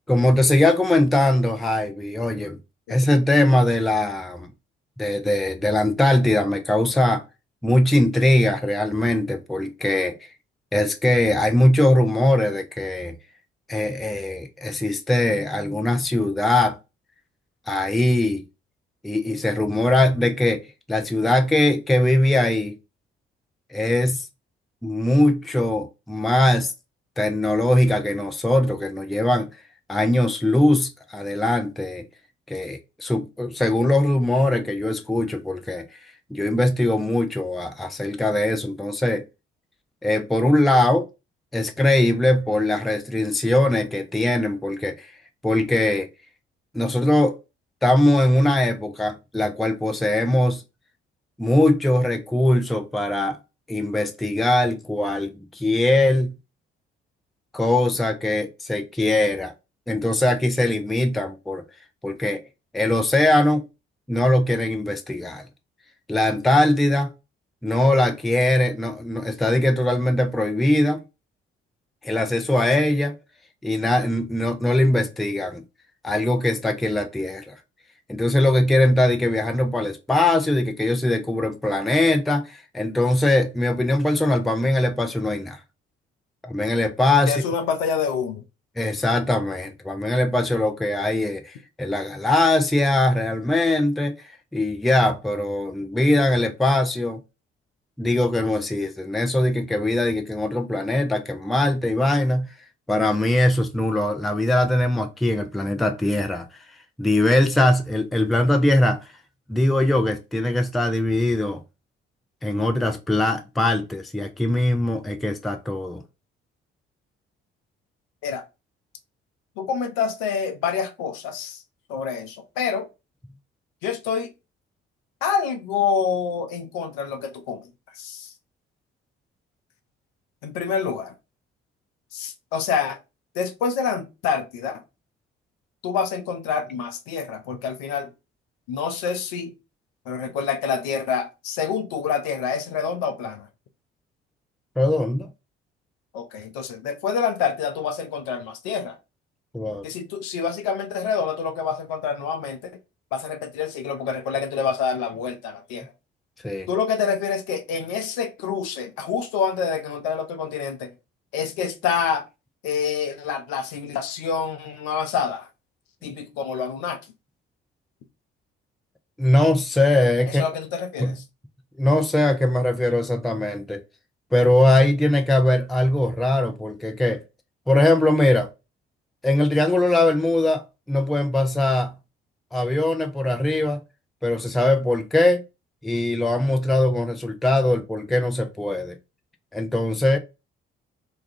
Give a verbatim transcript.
Como te seguía comentando, Javi, oye, ese tema de la, de, de, de la Antártida me causa mucha intriga realmente, porque es que hay muchos rumores de que eh, eh, existe alguna ciudad ahí y, y se rumora de que la ciudad que, que vive ahí es mucho más tecnológica que nosotros, que nos llevan años luz adelante, que su- según los rumores que yo escucho, porque yo investigo mucho a- acerca de eso, entonces, eh, por un lado, es creíble por las restricciones que tienen, porque, porque nosotros estamos en una época la cual poseemos muchos recursos para investigar cualquier cosa que se quiera. Entonces aquí se limitan por, porque el océano no lo quieren investigar. La Antártida no la quiere, no, no- está de que totalmente prohibida el acceso a ella y na- no, no le investigan algo que está aquí en la Tierra. Entonces lo que quieren está de que viajando para el espacio, de que, que ellos se descubren planetas. Entonces, mi opinión personal, para mí en el espacio no hay nada. Para mí en el Que espacio, es una pantalla de humo. exactamente. Para mí en el espacio lo que hay es, es la galaxia realmente y ya, pero vida en el espacio. Digo que no existen. Eso de que, que vida, de que, que en otro planeta, que en Marte y vaina, para mí eso es nulo. La vida la tenemos aquí en el planeta Tierra. Diversas, el, el planeta Tierra, digo yo que tiene que estar dividido en otras pla- partes y aquí mismo es que está todo. Mira, tú comentaste varias cosas sobre eso, pero yo estoy algo en contra de lo que tú comentas. En primer lugar, o sea, después de la Antártida, tú vas a encontrar más tierra, porque al final, no sé si, pero recuerda que la tierra, según tú, la tierra es redonda o plana. Redondo. Ok, entonces, después de la Antártida, tú vas a encontrar más tierra. Wow. Que si, tú, si básicamente es redonda, tú lo que vas a encontrar nuevamente, vas a repetir el ciclo, porque recuerda que tú le vas a dar la vuelta a la tierra. Sí. Tú lo que te refieres es que en ese cruce, justo antes de que encontrar el otro continente, es que está eh, la, la civilización avanzada, típico como los Anunnaki. No sé, es ¿Eso es a lo que, que tú te refieres? no sé a qué me refiero exactamente, pero ahí tiene que haber algo raro, porque que, por ejemplo, mira, en el Triángulo de la Bermuda no pueden pasar aviones por arriba, pero se sabe por qué y lo han mostrado con resultados el por qué no se puede. Entonces,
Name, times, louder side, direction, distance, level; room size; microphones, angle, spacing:
voice 1, 0.1-2.6 2.9-4.5 5.0-7.2 7.6-10.3 10.7-13.2 13.7-16.8 17.7-18.4 19.0-20.6 20.9-22.8 23.7-24.3 24.8-26.7 27.2-29.5 29.9-32.0 32.5-35.9 36.3-39.2 40.0-41.1 41.5-45.1 45.4-46.1 46.7-47.4 47.8-50.6 51.4-53.4 53.7-56.4 57.5-59.5 59.9-61.6 62.0-62.4 62.7-63.6 64.1-65.5 66.1-67.1 67.6-71.0 72.0-73.2 73.6-75.6 76.0-77.6 78.1-85.6 86.4-87.4 88.8-97.2 98.0-102.5 102.9-106.5 107.0-109.0 109.5-111.6 112.4-116.0 144.8-145.3 149.5-149.8 156.4-156.7 169.2-170.4 171.0-171.2 171.8-173.8 174.3-177.2 177.7-178.5 179.2-181.9 182.5-183.8 184.2-185.4 185.8-189.0 189.5-190.2, left 1 dB, ahead, 0.3 m, -21 dB
voice 2, 87.3-88.4 118.2-118.4 119.6-121.6 121.9-122.9 123.8-124.3 125.2-127.7 128.0-128.3 130.4-131.1 132.1-133.0 133.3-134.8 135.8-138.1 138.7-139.5 140.1-143.5 146.1-149.0 149.8-152.7 153.1-155.9 156.7-160.9 161.3-162.3 162.6-165.5 166.0-167.0 170.3-171.2, left 6 dB, 65° left, 0.6 m, -27 dB
2.3 x 2.2 x 2.5 m
figure-of-eight pair, 45°, 29 cm